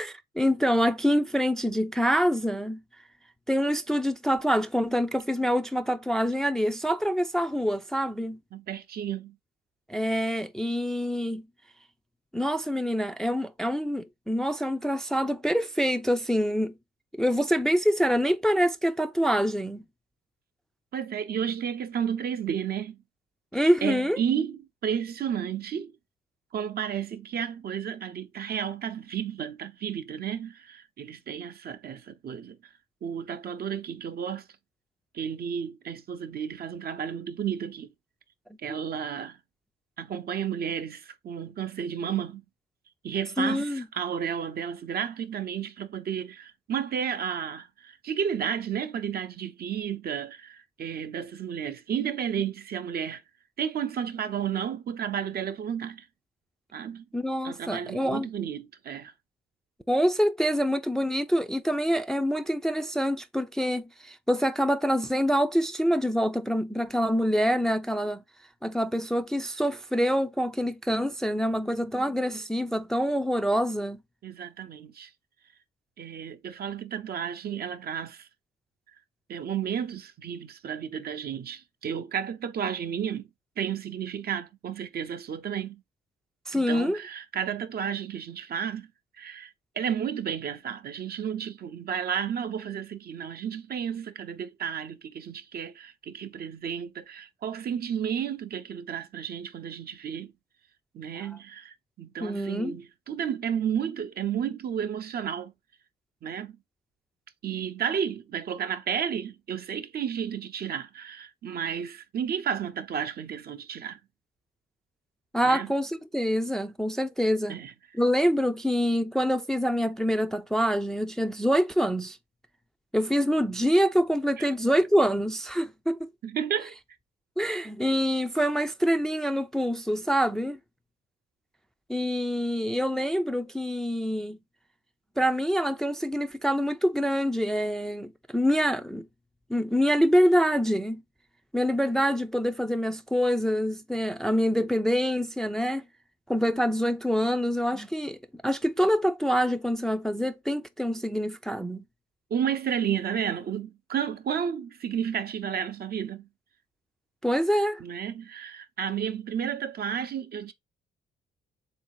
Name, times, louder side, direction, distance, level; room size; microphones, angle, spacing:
voice 1, 0.0-2.8 3.5-8.4 9.9-11.4 12.3-16.7 17.1-19.8 23.5-24.2 38.7-38.8 43.4-43.8 57.1-58.3 59.9-68.2 68.6-74.0 86.5-87.0 101.2-101.3 102.2-102.8 115.3-117.6 118.0-122.2 122.9-126.1 127.4-130.6 131.9-134.4 135.2-139.0 139.5-141.0 141.5-145.8 146.3-148.2 148.4-151.8 157.2-157.8, equal, ahead, 0.4 m, -26 dB
voice 2, 8.5-9.4 20.9-23.0 23.5-25.9 26.5-32.6 33.0-34.5 35.1-37.9 38.6-39.4 40.0-42.4 43.0-53.2 53.6-56.1 56.7-57.0 57.4-59.1 74.2-75.1 76.0-78.3 79.3-83.3 83.6-85.8 86.5-88.9 89.2-100.3 100.9-105.5 106.2-106.6 107.4-114.0 115.4-115.7 117.5-117.7 124.4-124.5 126.2-126.8 152.3-156.3 157.8-160.5, right 8 dB, 50° right, 0.6 m, -32 dB
3.6 x 2.7 x 4.6 m
cardioid pair, 90°, 20 cm